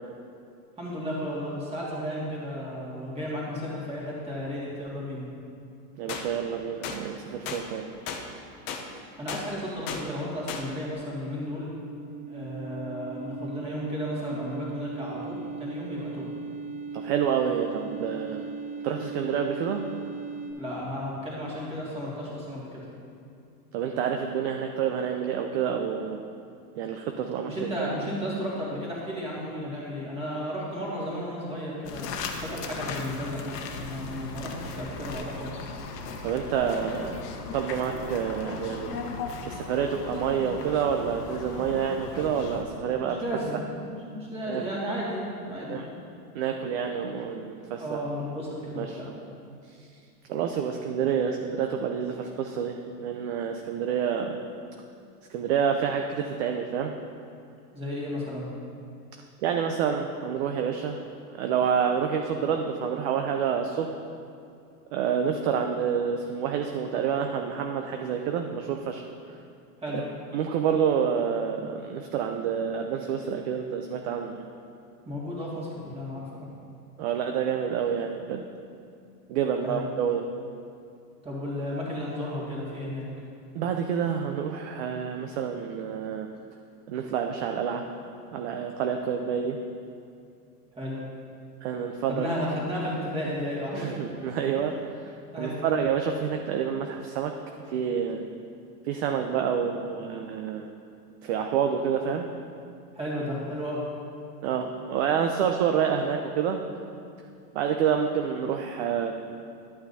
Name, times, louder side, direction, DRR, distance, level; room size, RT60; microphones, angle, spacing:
voice 1, 0.8-5.3 9.2-11.7 12.3-16.3 20.6-22.8 27.4-35.6 43.0-45.8 47.8-49.1 57.7-58.5 69.8-70.0 75.1-76.5 79.6-79.9 81.2-83.0 90.7-91.0 92.1-93.9 94.5-94.6 95.3-95.5 102.9-103.8, equal, 10° right, -6 dB, 2.0 m, -33 dB
voice 2, 6.0-7.9 16.9-18.5 18.8-19.8 23.7-26.2 26.8-27.9 36.2-37.2 37.5-39.0 39.4-43.2 44.5-44.6 45.7-45.8 46.3-48.0 48.8-49.0 50.3-54.4 55.3-56.9 59.4-61.0 61.3-63.9 64.9-69.1 69.9-70.0 70.3-74.4 77.0-78.4 79.3-80.3 83.5-86.3 86.9-87.8 88.3-89.6 91.6-92.3 93.8-94.7 95.1-97.3 97.7-98.2 98.9-100.7 101.2-102.3 104.4-106.7 107.5-109.1, right 7 dB, 45° right, 4 dB, 0.5 m, -28 dB
sound 1, 6.1-6.2 6.8-7.0 7.5-7.6 8.1-8.2 8.7-8.8 9.3-9.4 9.9-10.0 10.5-10.6, left 7 dB, 25° left, 0.4 m, -34 dB
sound 2, 10.3-20.5, right 5 dB, 80° right, 1.2 m, -38 dB
sound 3, 31.8-42.6, left 4 dB, 75° left, 1.1 m, -37 dB
11.5 x 8.7 x 2.7 m, 2.5 s
supercardioid pair, 145°, 48 cm